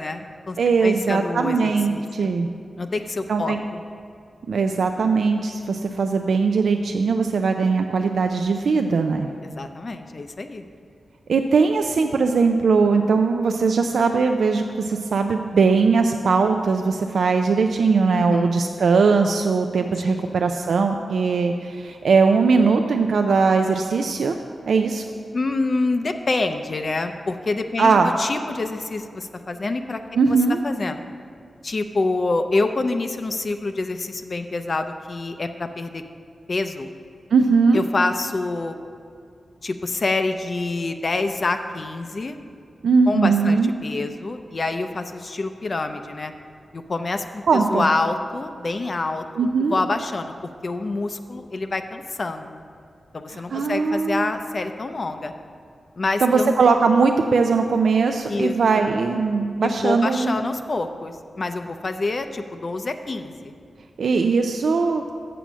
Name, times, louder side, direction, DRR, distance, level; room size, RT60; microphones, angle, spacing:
voice 1, 0.0-2.3 2.8-3.8 9.4-10.6 18.1-18.6 20.0-20.4 25.3-30.0 30.3-30.4 30.6-31.0 31.6-36.0 36.5-36.9 37.7-38.8 39.6-42.4 43.1-46.3 46.7-49.2 49.6-52.6 53.1-55.3 56.0-56.6 58.3-58.9 59.6-63.5, left 3 dB, 40° left, 7 dB, 0.4 m, -27 dB
voice 2, 0.6-2.5 3.3-3.6 4.5-9.3 11.3-24.3 24.7-25.0 27.8-28.1 30.2-30.6 37.3-37.8 42.8-43.7 47.5-47.9 49.4-49.8 53.3-54.3 56.2-60.5 64.0-65.0, right 4 dB, 80° right, 5 dB, 0.4 m, -20 dB
7.5 x 6.9 x 6.1 m, 2.3 s
wide cardioid pair, 130°, 0 cm